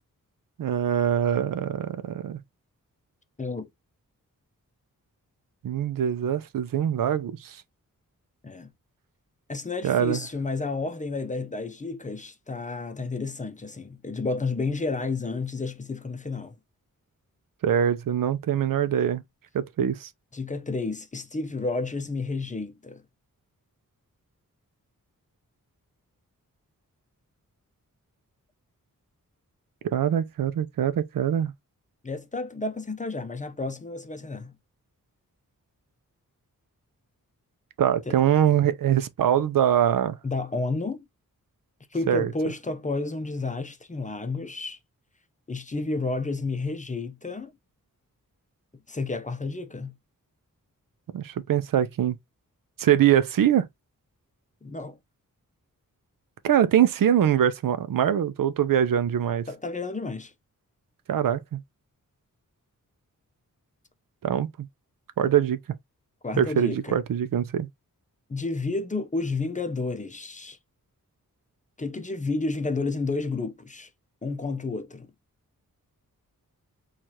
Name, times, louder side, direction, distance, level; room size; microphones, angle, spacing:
voice 1, 0.6-2.4 5.6-7.6 9.8-10.2 17.6-19.2 19.5-20.1 29.8-31.5 37.8-40.2 42.1-42.3 51.1-52.2 52.8-53.7 56.4-59.4 61.1-61.6 64.2-64.5 65.2-65.6 66.4-67.7, right 9 dB, 75° right, 0.5 m, -23 dB
voice 2, 9.5-16.5 20.3-23.0 32.0-34.5 38.1-38.2 40.2-41.0 41.9-44.8 45.5-47.5 48.9-50.0 54.6-55.0 59.5-60.3 66.2-67.0 68.3-70.6 71.8-73.9 74.2-75.1, left 3 dB, 25° left, 0.5 m, -31 dB
4.7 x 2.4 x 2.7 m
wide cardioid pair, 100°, 33 cm